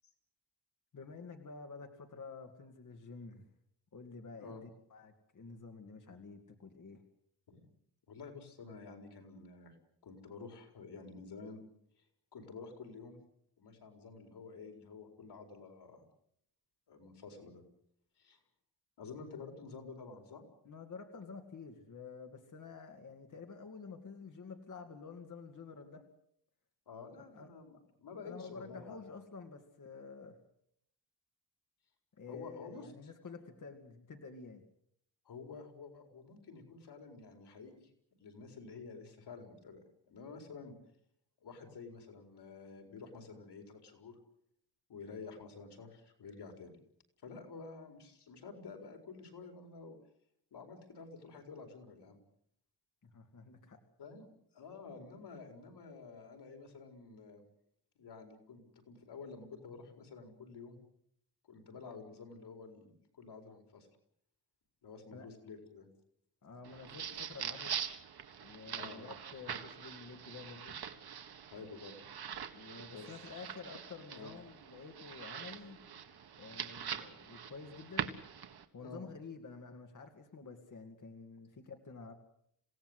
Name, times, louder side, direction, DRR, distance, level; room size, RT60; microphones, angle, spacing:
voice 1, 0.9-3.4 3.9-7.0 20.6-26.0 27.3-27.5 28.2-30.4 32.2-34.6 53.0-53.8 65.1-65.3 66.4-67.7 68.4-70.8 72.5-75.8 76.4-78.1 78.7-82.1, left 4 dB, 50° left, 4 dB, 2.4 m, -50 dB
voice 2, 8.1-9.8 10.0-11.6 12.3-13.2 13.6-16.0 16.9-17.6 18.2-18.4 19.0-20.4 26.9-29.0 32.3-32.9 35.2-37.9 38.2-40.7 41.4-44.2 44.9-46.8 47.2-50.0 50.5-52.2 54.0-54.3 54.5-57.4 58.0-60.8 61.4-63.9 64.8-65.9 68.7-69.0 71.5-72.0 72.9-73.2 74.1-74.3 78.8-79.0, left 4 dB, 85° left, 4 dB, 4.7 m, -50 dB
sound 1, 66.6-78.6, right 8 dB, 75° right, 1.8 m, -43 dB
27.0 x 17.5 x 8.2 m, 0.72 s
wide cardioid pair, 135°, 39 cm